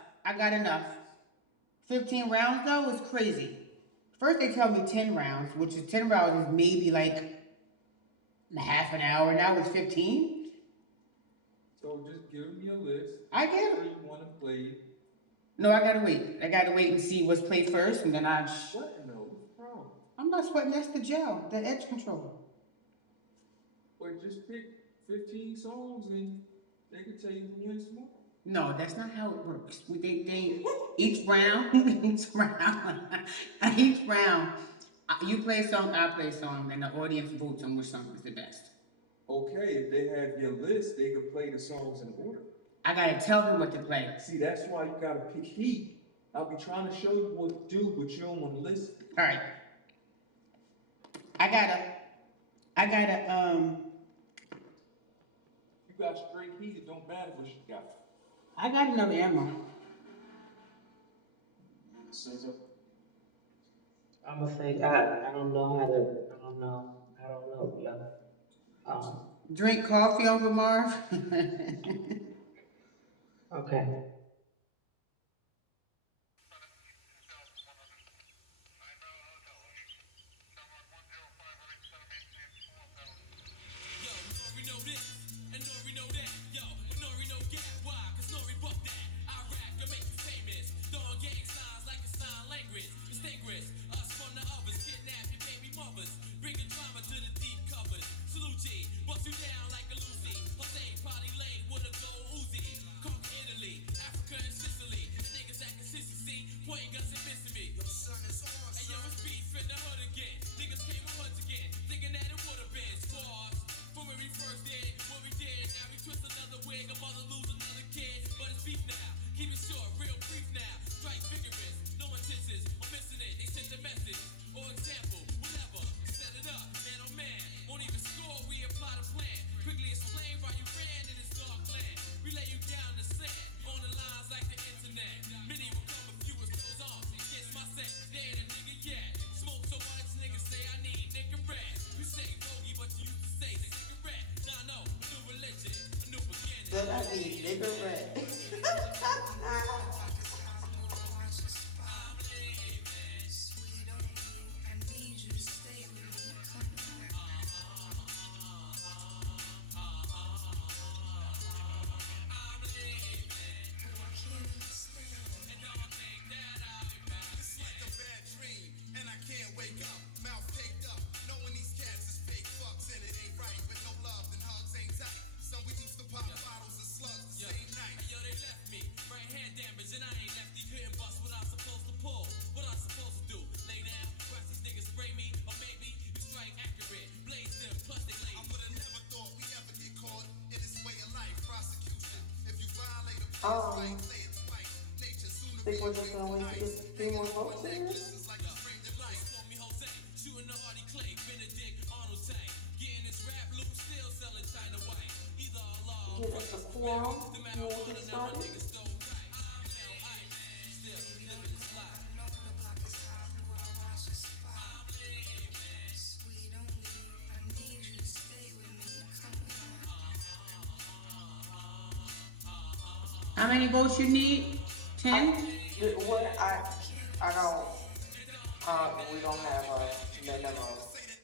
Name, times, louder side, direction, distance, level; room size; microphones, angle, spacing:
voice 1, 0.2-0.8 1.9-3.5 4.2-7.2 8.5-10.3 11.8-13.1 13.3-14.7 15.6-19.3 19.6-19.8 20.2-22.3 24.0-24.6 25.1-26.4 26.9-28.1 28.4-30.6 31.0-34.7 35.1-38.6 39.3-42.4 42.8-45.8 46.3-49.4 51.4-51.8 52.8-53.8 56.0-57.8 58.6-60.5 61.9-62.5 69.5-72.4 223.4-224.5 225.0-225.3, right 2 dB, 25° right, 2.6 m, -30 dB
voice 2, 30.3-30.9 31.4-31.5 41.7-41.8 146.7-150.1 193.4-194.0 195.7-196.7 197.0-198.0 206.1-208.5 225.1-225.3 225.8-227.7 228.6-230.8, left 4 dB, 65° left, 5.5 m, -35 dB
voice 3, 64.2-66.1 66.4-66.8 67.2-68.0 68.9-69.2 73.5-73.9, right 3 dB, 70° right, 6.0 m, -31 dB
voice 4, 83.7-85.1 85.6-90.6 90.9-92.9 93.2-93.6 93.9-96.1 96.4-101.6 101.9-102.8 103.0-105.7 106.2-106.4 106.7-107.7 108.1-108.2 108.4-111.7 112.1-119.1 119.4-121.7 122.0-124.3 124.6-125.0 125.4-125.9 126.1-129.4 129.8-132.9 133.2-136.0 136.6-139.1 139.5-140.0 140.5-141.2 141.5-142.6 143.4-146.6 150.2-150.5 151.0-151.1 151.3-153.5 154.2-154.3 154.8-155.6 156.1-160.3 160.7-163.5 164.1-164.8 165.6-166.8 167.1-168.6 168.9-170.0 170.2-172.0 172.3-174.2 174.5-175.2 175.5-175.6 176.1-176.6 177.0-179.7 180.0-180.4 180.7-181.7 182.0-183.1 183.7-184.4 185.0-185.9 186.3-189.6 190.0-190.2 190.7-191.6 192.0-192.2 192.7-193.4 194.1-194.2 194.5-194.8 195.0-195.1 198.3-200.0 200.5-201.7 202.4-206.2 208.7-211.4 211.7-211.9 212.9-213.1 213.6-216.1 216.8-217.0 217.9-218.2 218.8-219.0 219.5-219.7 220.2-220.3 220.8-221.3 221.5-222.9 228.1-228.5, left 3 dB, 30° left, 1.4 m, -40 dB
27.5 x 17.5 x 6.9 m
omnidirectional pair, 4.6 m